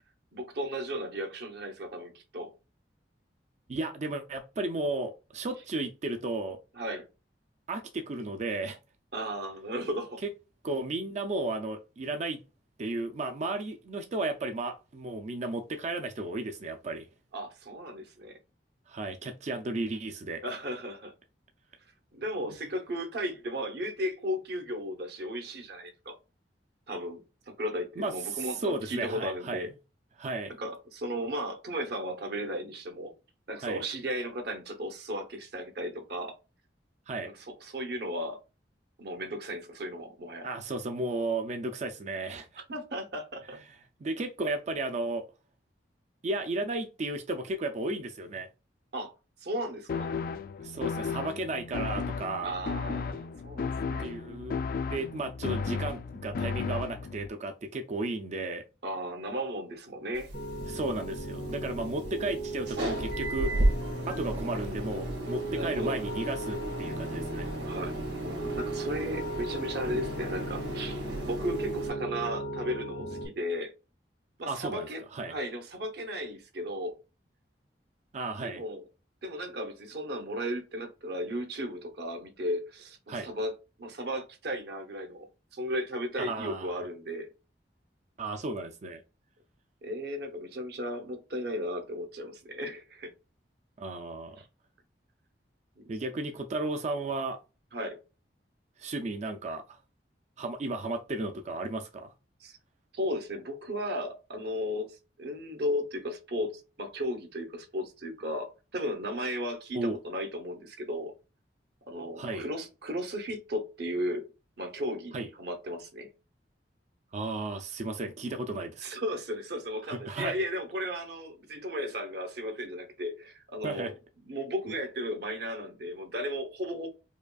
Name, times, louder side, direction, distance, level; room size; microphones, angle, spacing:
voice 1, 0.3-2.5 6.7-7.1 9.1-10.2 17.3-18.4 20.4-21.1 22.1-26.1 26.9-27.2 27.5-29.7 30.5-33.1 33.5-36.4 37.2-38.4 39.0-40.5 42.7-43.6 48.9-49.1 49.4-50.1 52.4-54.1 58.8-60.3 65.5-66.0 67.6-68.0 68.2-73.7 74.4-77.0 78.4-78.8 79.2-87.3 89.8-93.1 95.8-95.9 97.7-98.0 102.4-102.6 102.9-111.1 111.9-114.2 114.6-116.1 118.8-123.9 124.2-126.9, equal, 65° right, 0.9 m, -35 dB
voice 2, 3.7-6.6 7.7-8.8 10.6-12.4 12.8-17.1 18.9-20.4 28.0-29.7 30.2-30.5 33.6-33.8 37.1-37.3 40.4-42.5 44.0-45.3 46.2-48.5 50.6-52.5 54.0-58.6 60.7-63.7 64.1-67.5 74.5-75.3 78.1-78.6 83.1-83.3 86.3-86.8 88.2-89.0 93.8-94.4 95.9-97.4 98.8-99.8 100.4-102.1 109.7-110.0 112.2-112.4 115.1-115.3 117.1-119.0 119.9-120.4 123.6-123.9, right 2 dB, 40° right, 0.4 m, -34 dB
sound 1, 49.9-57.3, left 5 dB, 55° left, 0.4 m, -34 dB
sound 2, 60.1-71.9, right 1 dB, 80° right, 1.5 m, -35 dB
Piano, 60.3-73.3, right 1 dB, 75° left, 1.6 m, -37 dB
4.9 x 2.4 x 2.3 m
head